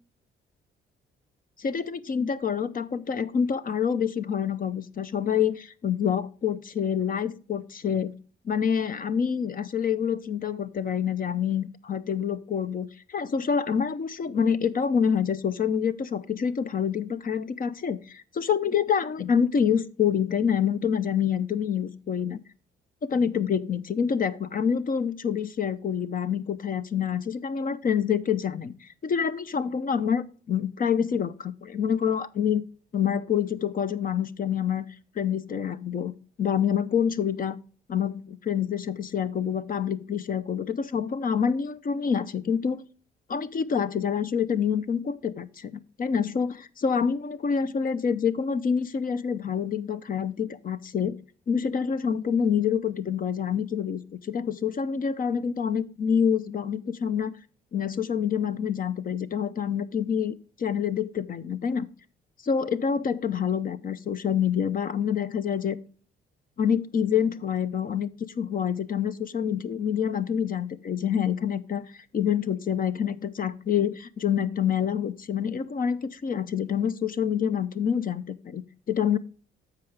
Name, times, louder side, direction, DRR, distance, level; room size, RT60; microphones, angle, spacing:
voice 1, 1.6-8.1 8.4-22.4 23.1-32.6 32.9-34.9 35.2-36.1 36.4-37.6 37.9-42.8 43.3-51.2 51.5-57.3 57.7-60.3 60.6-61.9 62.4-65.8 66.6-68.1 68.4-79.2, left 7 dB, 45° left, 15 dB, 0.8 m, -27 dB
13.5 x 4.9 x 3.4 m, 0.39 s
cardioid pair, 90°, 20 cm